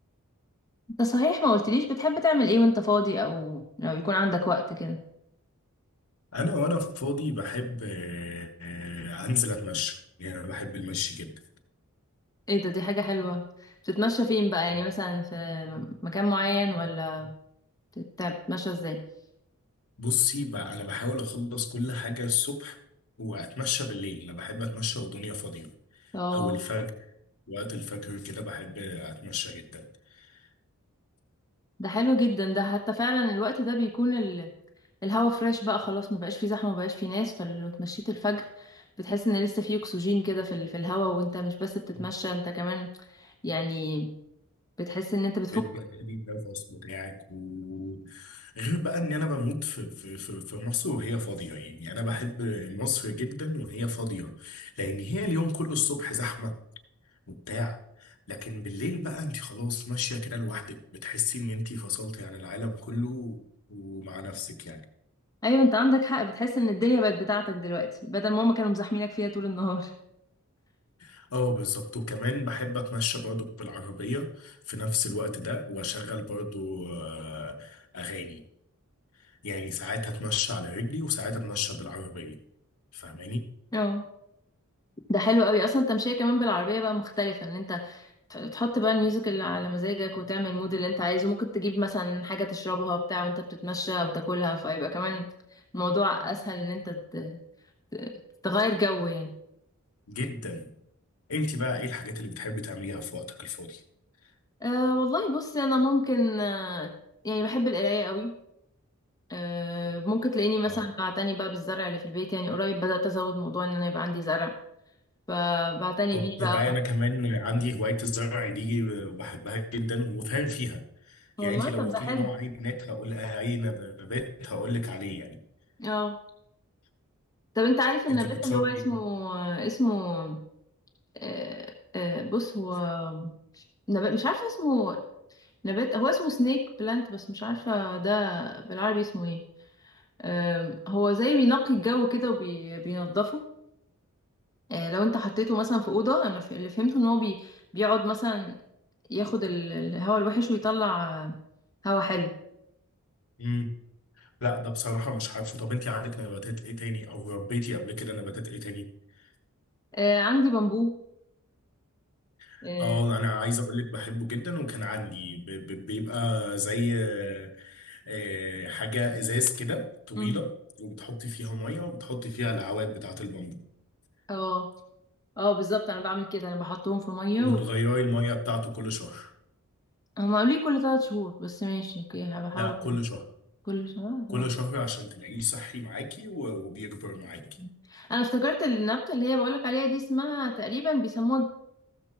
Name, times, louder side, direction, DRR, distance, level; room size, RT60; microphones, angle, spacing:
voice 1, 1.0-5.0 12.5-17.3 18.0-19.0 26.1-26.6 31.8-34.5 35.0-42.9 43.4-44.1 44.8-45.7 65.4-69.9 83.7-84.1 85.1-95.3 95.7-97.4 97.9-98.1 98.4-99.3 104.6-106.9 107.2-108.3 109.3-114.5 115.3-116.7 121.4-122.3 125.8-126.2 127.5-130.4 131.1-131.7 131.9-133.4 133.9-135.0 135.6-139.4 140.2-143.4 144.7-148.5 149.1-151.4 151.8-152.3 159.9-160.9 162.6-163.0 170.2-170.4 174.3-174.7 175.4-177.6 180.2-182.7 183.7-184.5 187.6-191.4, left 2 dB, 15° left, 1 dB, 1.1 m, -27 dB
voice 2, 6.3-11.4 20.0-22.8 23.2-25.7 26.3-26.9 27.5-29.9 30.1-30.4 41.9-42.0 45.5-56.5 57.3-63.4 63.7-64.8 71.0-78.4 79.4-82.4 82.9-83.4 100.1-100.7 101.3-103.8 110.6-110.8 116.1-125.4 128.1-128.9 141.7-141.8 153.4-153.7 154.2-158.9 162.4-170.5 170.8-173.6 177.4-179.3 182.5-183.3 184.3-187.6, left 3 dB, 70° left, 5 dB, 1.2 m, -32 dB
14.0 x 6.8 x 4.5 m, 0.79 s
head